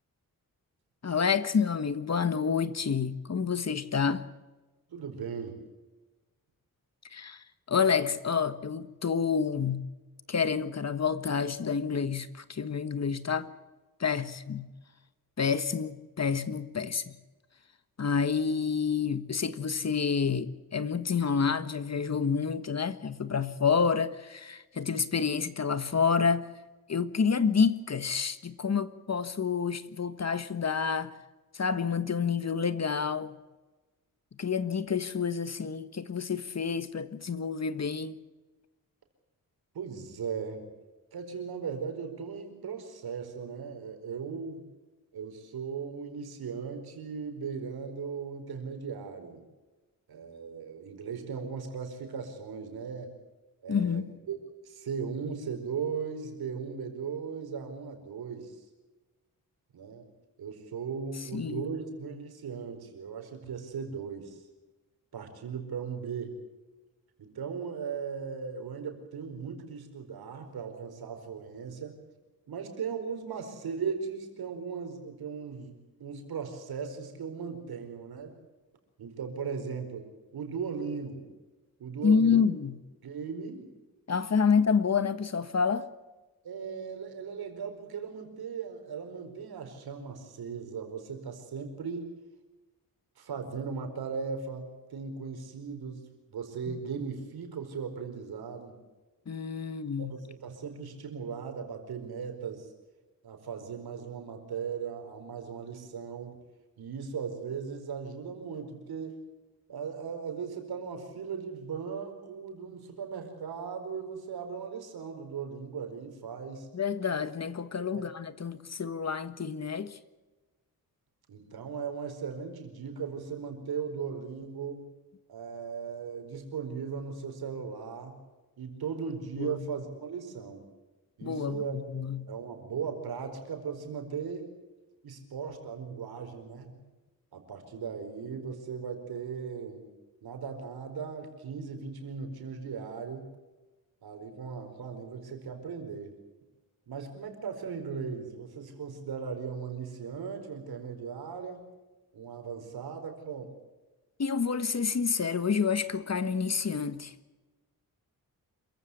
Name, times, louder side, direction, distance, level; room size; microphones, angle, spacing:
voice 1, 1.0-4.2 7.1-7.4 7.7-9.9 10.3-13.5 14.0-14.7 15.4-17.2 18.0-26.5 26.9-31.1 31.5-33.4 34.4-38.2 53.7-54.0 61.3-61.7 82.0-82.7 84.1-85.9 96.7-96.8 99.3-100.1 116.7-120.0 129.4-129.5 131.2-132.3 154.2-157.1, left 6 dB, 45° left, 1.5 m, -28 dB
voice 2, 4.9-5.6 39.7-40.6 41.1-44.6 45.1-49.4 50.1-53.1 53.6-54.4 54.6-58.6 59.7-60.1 60.4-64.4 65.1-66.4 67.2-72.0 72.5-75.7 76.0-78.3 79.0-80.1 80.3-81.3 81.8-82.5 83.0-83.7 86.4-92.1 93.2-98.7 100.0-102.7 103.2-106.4 106.8-109.2 109.7-116.7 117.9-118.0 121.3-124.8 125.3-128.1 128.6-130.7 131.2-131.8 132.3-134.5 135.0-136.8 137.3-139.9 140.2-143.3 144.0-146.2 146.9-151.6 152.1-153.5, right 6 dB, 90° right, 4.7 m, -38 dB
27.5 x 15.0 x 8.4 m
cardioid pair, 85°, 36 cm